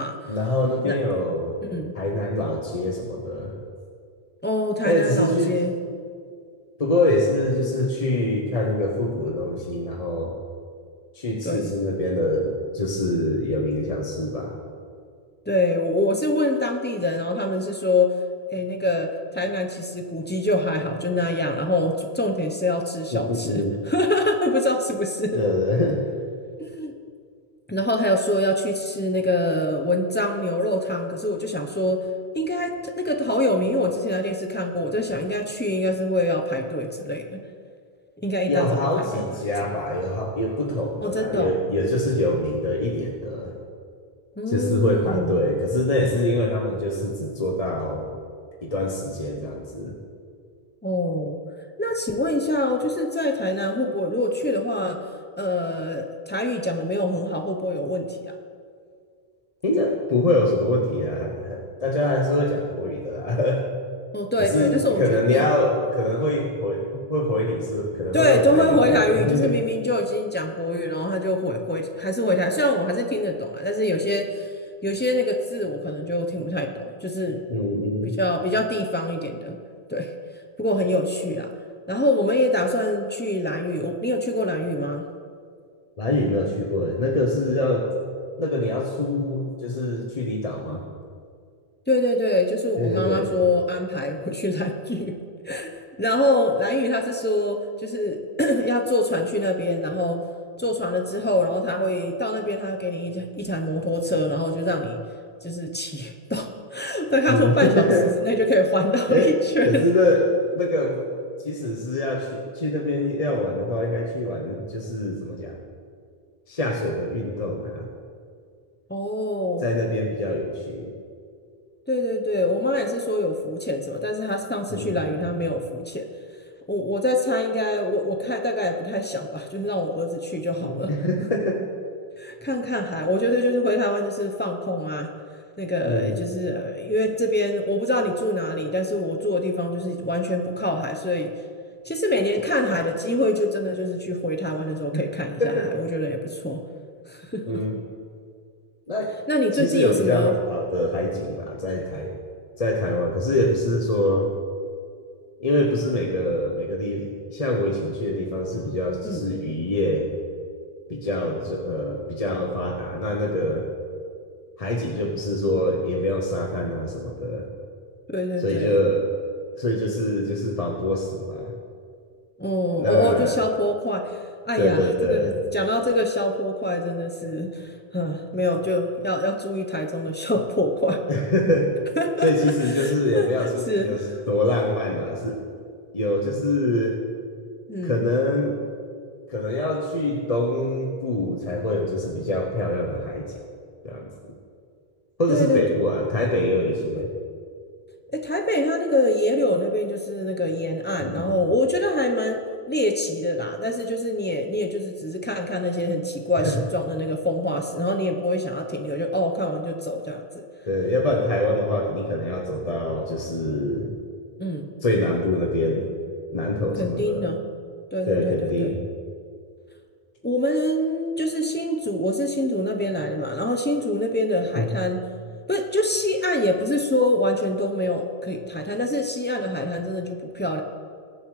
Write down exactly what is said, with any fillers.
然后那边那有嗯，台南老街什么的，哦，台但只南老是去，街，不过也是就是去看那个复古的东西，然后去吃对。吃那边的，就是有名的小吃吧。对，我我是问当地人，然后他们是说，哎，那个台南其实古迹就还好，就那样，然后重重点是要吃嗯小吃，嗯嗯，不知道是不是？对然后还有说要去吃那个文章牛肉汤，可是我就想说，应该那个好有名，因为我之前在电视看过，我在想应该去应该是会要排队之类的，应该一有大早就好几排队买家吧，有好有不同的哦，真啦，的哦，有有就是有名的一点的，就是会排嗯，队，可是那也是因为他们就是只做到一段时间这样子。哦，那请问一下哦，就是在台南会不会如果去的话，呃，台语讲的没有很好，会不会有问题啊？应该不会有什么问题啊，大家还是会讲国语的啦。哦，只对对，但是我是可能你觉得，要可能会回会回你是可能会对，都会用台回台语，就是明语，明就已经讲国语，然后他就回回还是回台，虽然我还是听得懂啊，但是有些有些那个字我可能就听不太懂，就嗯是比嗯，较比较地方一点的，对，不过很有趣啦。然后我们也打算去兰屿，你有去过兰屿吗？兰屿没有去过，那个是要那个你要出就是去离岛吗？对对对，就是我妈妈对对对，说安排我去兰屿，然后兰屿他是说就是要坐船去那边，然后坐船了之后，然后他会到那边，他会给你一台一台摩托车，然后就让你就是骑到，大概说半小时之内就可以环岛一哎，可是圈。那那个即使是要去去那边要玩的话，应该去玩就是怎么讲下水的运动啊，在那哦，边比较有趣。对对对，我妈也是说有浮潜什么，但是她上次去兰屿她没有浮潜。我我在猜，应该我我看大概也不太想吧，就是让我儿子去就好了。看看海，我觉得就是回台湾就是放空啊，那个就嗯，是呃因为这边我不知道你住哪里，但是我住的地方就是完全不靠海，所以其实每年看海的机会就真的就是去回台湾的时候可以看一下海，我觉得也不错。嗯，那那你最近其实有比较有什么？好的海景吧，在台在台湾，可是也不是说，因为不是每个每个地，像我以前去的地方是比较就是嗯，渔业比较呃比较发达，那那个海景就不是说也没有沙滩啊什么的，对对所以就对，所以就是就是防波石嘛，哦哦哦，就消那坡块。哎呀，对对这个对，讲到这个消坡块，真的是，嗯，没有就要要注意台中的消坡块。所以其实就是也没有说有是，多浪漫嘛，是有就是可嗯，能可能要去东部才会有就是比较漂亮的海景这样子，或者是对对对。北部啊，台北也有一些，哎，台北它那个野柳那边就是那个沿岸，然后我觉得还蛮猎奇的啦。但是就是你也你也就是只是看看那些很奇怪形状的那个风化石，然后你也不会想要停留，就哦看完就走这样子。对，要不然台湾的话，你可能要走到就是嗯，最南部那边，南投什么的，垦丁呢？对对对，对对对。肯定，我们就是新竹，我是新竹那边来的嘛，然后新竹那边的海滩，不是就西岸也不是说完全都没有可以海滩，但是西岸的海滩真的就不漂亮。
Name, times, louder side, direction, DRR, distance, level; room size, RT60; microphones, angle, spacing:
voice 1, 0.3-1.6 1.9-3.6 4.8-5.5 6.8-10.4 11.1-14.5 23.1-23.7 25.3-26.1 38.5-43.6 44.5-48.1 48.6-49.9 59.6-63.7 64.4-69.6 77.5-78.1 86.0-87.9 88.4-90.8 92.8-93.3 107.3-108.1 109.1-109.3 109.6-111.1 111.4-115.6 116.5-117.9 119.6-120.9 124.7-125.3 130.6-131.6 135.9-136.2 144.9-145.0 145.4-145.7 147.5-147.8 148.9-149.1 149.5-152.2 152.6-154.3 155.4-160.1 160.9-163.7 164.6-167.5 168.4-169.1 169.6-171.5 172.8-173.4 174.6-175.3 181.1-181.8 182.2-185.4 185.9-187.0 187.8-188.6 189.3-193.3 193.8-194.1 195.2-197.1 201.0-201.5 206.4-206.6 210.7-213.9 214.8-215.9 216.3-217.3 218.0-218.8 224.6-224.7, left 1 dB, 35° left, 1 dB, 0.9 m, -24 dB
voice 2, 4.4-5.7 11.4-11.7 15.5-18.2 18.5-25.4 26.6-26.9 27.7-32.1 32.3-37.4 38.2-39.2 41.0-41.5 44.4-45.4 50.8-51.4 51.8-55.0 55.4-58.3 64.1-65.5 68.1-74.5 74.8-77.4 78.2-79.6 79.9-80.1 80.6-81.5 81.9-85.0 91.9-95.2 95.5-100.2 100.6-105.0 105.4-107.9 108.2-109.8 118.9-119.7 121.9-126.0 126.7-130.9 132.2-135.1 135.6-141.3 141.9-146.6 147.1-147.6 149.3-150.3 159.0-159.3 168.1-168.8 172.4-174.2 174.4-174.8 175.1-181.0 182.0-182.5 182.8-183.3 183.7-184.2 187.7-188.0 195.3-195.6 198.1-210.4 214.4-214.7 216.7-217.4 217.9-218.7 220.2-225.0 225.5-230.6, left 1 dB, 10° left, 3 dB, 0.7 m, -24 dB
20.5 x 7.1 x 3.2 m, 2.1 s
omnidirectional pair, 1.1 m